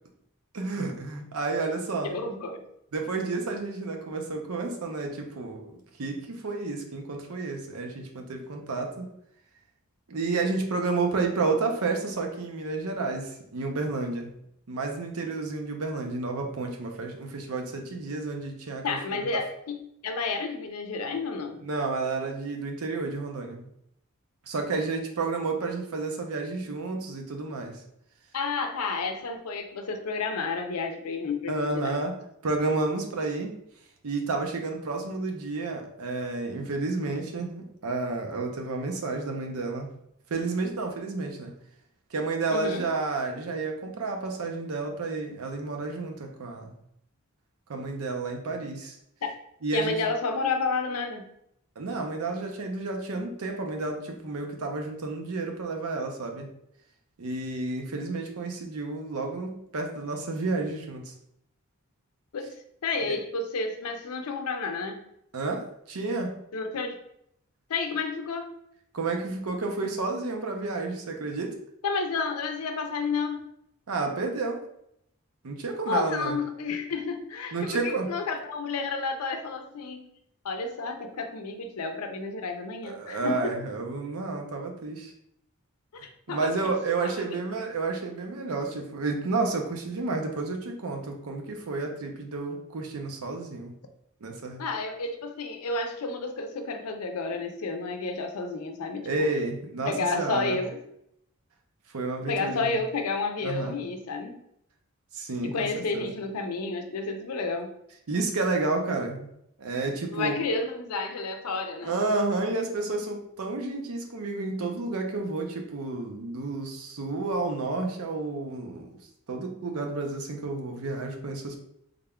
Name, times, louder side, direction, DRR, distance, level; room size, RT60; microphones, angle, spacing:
voice 1, 0.5-2.1 2.9-9.1 10.1-14.3 14.7-19.4 21.6-23.7 24.5-27.8 31.5-32.2 32.4-33.5 34.0-39.9 40.3-41.5 42.1-46.7 47.7-49.0 49.6-50.0 51.8-56.5 57.2-61.1 63.0-63.2 65.3-66.4 68.9-71.6 73.9-74.6 75.4-76.4 77.5-78.1 82.8-85.1 86.3-93.7 94.2-94.6 99.0-100.6 101.9-102.8 103.4-103.7 105.1-106.1 108.1-109.3 109.6-110.4 111.8-119.0 119.3-121.6, right 3 dB, 80° right, 3 dB, 0.6 m, -31 dB
voice 2, 2.0-2.6 18.8-21.6 28.3-32.0 42.5-42.8 49.2-49.3 49.7-51.3 62.3-62.6 62.8-65.0 66.5-67.0 67.7-68.5 71.8-73.4 75.9-80.1 80.4-83.6 86.3-86.7 87.0-87.1 94.6-99.3 99.8-100.8 102.3-104.4 105.4-107.7 110.1-111.9, left 4 dB, 85° left, 5 dB, 0.5 m, -31 dB
3.6 x 3.5 x 2.2 m, 0.75 s
head